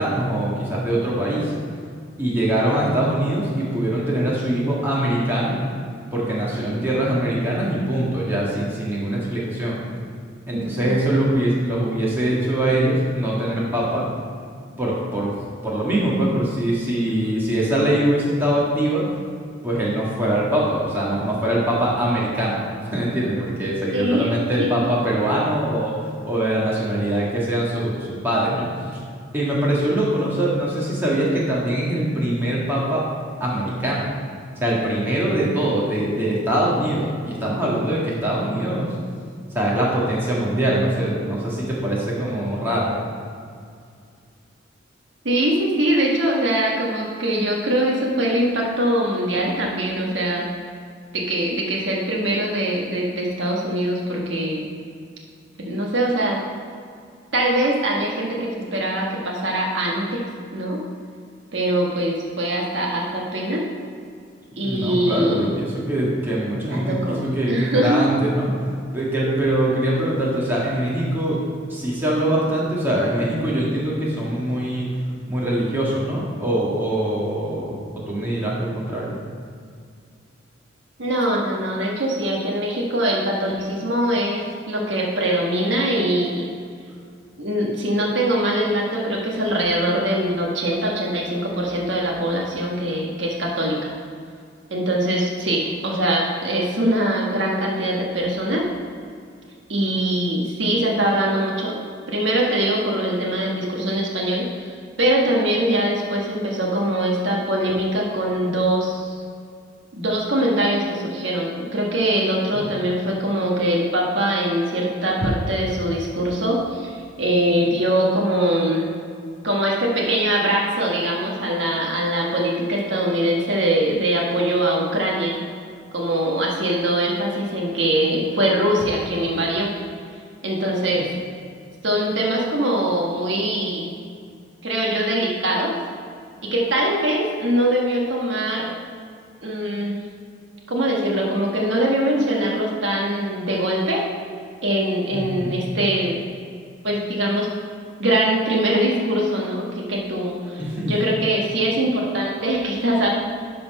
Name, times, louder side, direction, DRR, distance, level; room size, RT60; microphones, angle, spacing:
voice 1, 0.0-1.5 2.2-5.6 6.1-9.8 10.5-14.1 14.8-15.3 15.6-19.1 19.6-22.6 22.9-25.9 26.2-29.0 29.3-33.0 33.4-34.1 34.6-38.9 39.5-42.9 64.6-68.5 68.9-71.4 71.7-74.9 75.3-77.8 78.1-79.2 112.5-112.7 145.1-145.5 150.6-150.9, right 1 dB, 10° right, -6 dB, 2.0 m, -23 dB
voice 2, 10.5-11.0 23.9-24.3 24.6-24.7 42.2-42.7 45.2-50.5 51.1-54.6 55.6-56.4 57.3-60.2 60.5-60.8 61.5-63.6 64.6-65.5 66.7-67.2 67.5-68.0 81.0-86.5 87.4-93.9 94.7-98.6 99.7-101.8 102.1-109.2 109.9-118.9 119.4-125.4 125.9-129.7 130.4-131.1 131.8-133.9 134.6-135.7 136.4-138.7 139.4-140.0 140.7-144.0 144.6-146.2 146.8-147.5 148.0-153.1, right 1 dB, 70° right, -2 dB, 1.4 m, -22 dB
12.0 x 4.3 x 5.4 m, 2.3 s
head